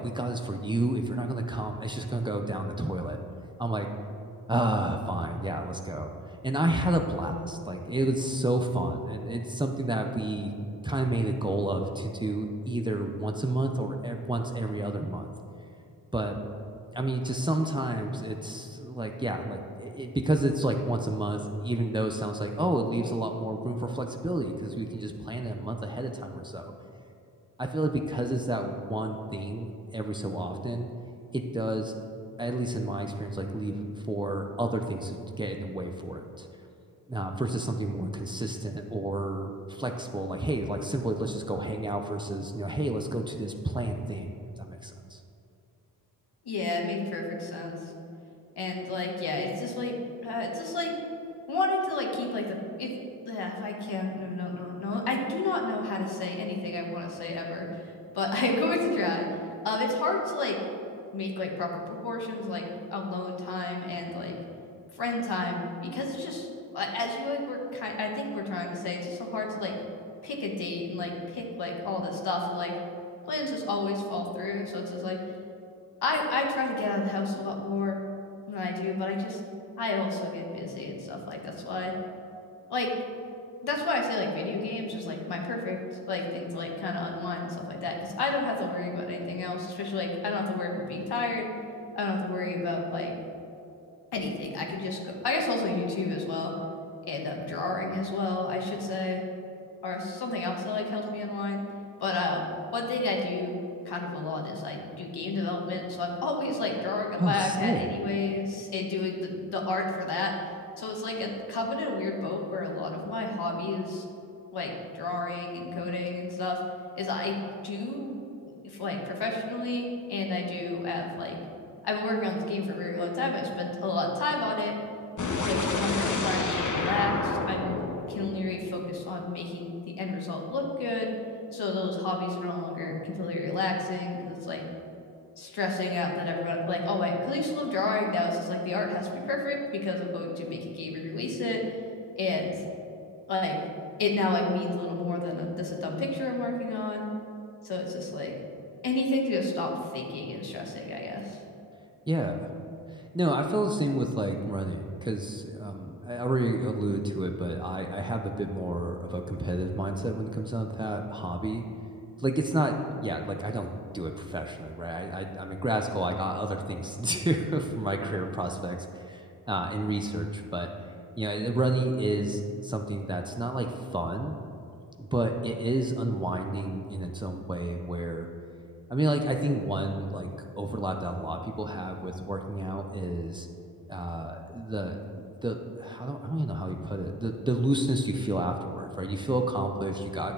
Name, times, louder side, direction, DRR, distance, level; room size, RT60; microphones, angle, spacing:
voice 1, 0.0-3.2 3.6-3.9 4.5-10.5 10.8-15.3 16.1-16.4 16.9-26.7 27.6-30.9 31.3-31.9 32.4-36.5 37.1-45.2 107.2-107.9 152.1-152.5 152.9-161.6 162.2-170.7 171.2-174.4 175.0-178.3 178.9-180.3 180.6-183.5 183.9-190.3, right 1 dB, 10° right, 4 dB, 0.7 m, -30 dB
voice 2, 46.4-47.9 48.6-50.9 51.5-52.9 53.2-60.6 61.1-62.6 62.9-64.4 64.9-66.5 66.7-69.7 70.2-72.7 73.3-75.2 76.0-78.0 78.5-79.4 79.8-81.9 82.7-82.9 83.6-85.8 86.1-91.5 92.0-93.1 94.1-96.5 97.1-99.2 99.8-101.6 102.0-102.4 102.7-103.6 103.8-110.3 110.8-114.0 114.5-116.6 117.0-117.4 117.6-118.2 118.6-121.4 121.8-124.8 125.4-127.8 128.1-131.1 131.5-134.6 135.4-141.6 142.2-142.6 143.3-143.6 144.0-147.1 147.6-148.3 148.8-151.4, left 2 dB, 70° left, 1 dB, 1.5 m, -31 dB
sound 1, 125.2-129.2, left 3 dB, 45° left, 1.1 m, -30 dB
9.9 x 6.5 x 4.1 m, 2.7 s
cardioid pair, 55°, 41 cm